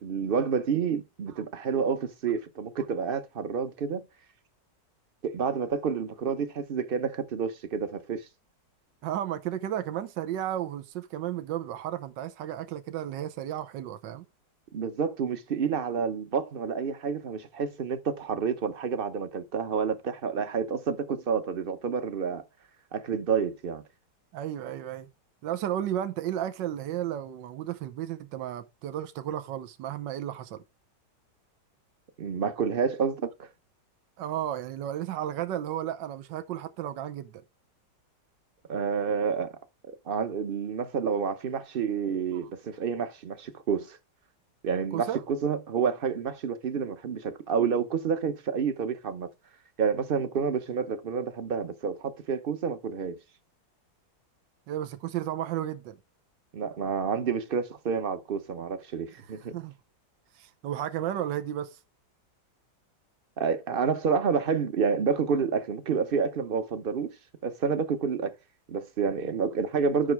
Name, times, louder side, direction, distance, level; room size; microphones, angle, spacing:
voice 1, 0.0-4.0 5.2-8.3 14.7-22.4 22.9-23.8 32.2-33.5 38.7-39.5 40.1-44.0 44.6-49.3 49.8-53.2 56.5-59.5 63.4-67.1 67.4-68.3 68.7-70.1, right 6 dB, 40° right, 0.8 m, -29 dB
voice 2, 9.0-14.2 24.3-25.1 25.4-30.6 34.2-37.4 42.4-42.5 44.9-45.2 54.7-56.0 59.5-59.7 60.3-61.8, right 11 dB, 80° right, 1.5 m, -33 dB
10.5 x 6.2 x 4.6 m
omnidirectional pair, 1.9 m